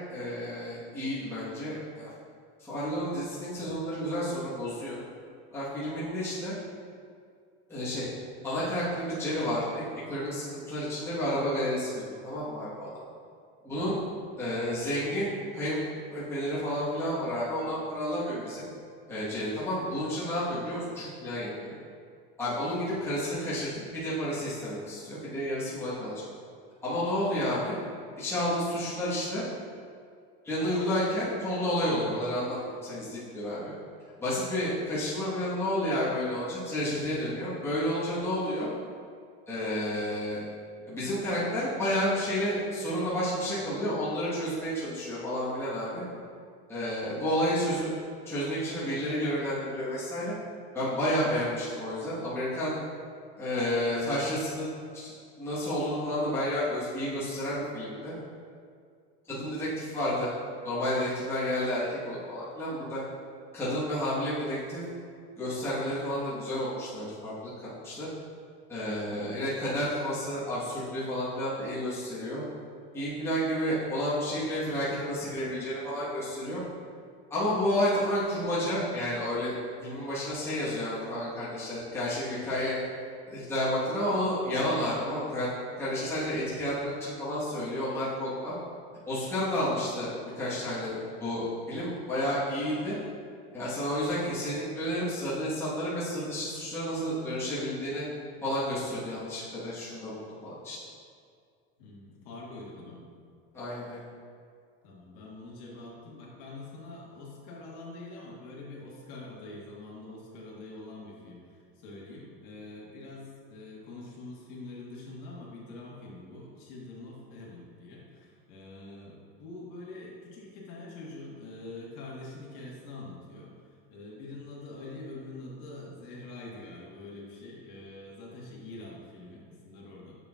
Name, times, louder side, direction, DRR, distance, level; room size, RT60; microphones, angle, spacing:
voice 1, 0.1-2.1 2.6-5.0 5.5-6.5 7.7-8.1 8.4-12.9 13.6-14.0 14.4-15.8 16.1-18.6 19.1-21.7 22.4-26.2 26.8-27.7 28.2-29.4 30.4-33.7 34.2-38.7 39.5-40.4 40.9-46.0 46.7-47.9 48.2-50.3 50.7-52.8 53.4-55.1 55.4-58.1 59.3-60.3 60.6-63.0 63.5-64.9 65.4-68.1 68.7-72.4 72.9-76.6 77.3-82.8 83.3-85.5 85.8-88.5 89.1-93.0 93.5-98.0 98.4-100.8 103.5-104.0, equal, 10° left, -11 dB, 1.4 m, -31 dB
voice 2, 101.8-103.1 104.8-130.2, left 2 dB, 60° left, -3 dB, 1.6 m, -45 dB
7.0 x 6.7 x 2.5 m, 2.2 s
cardioid pair, 165°, 30 cm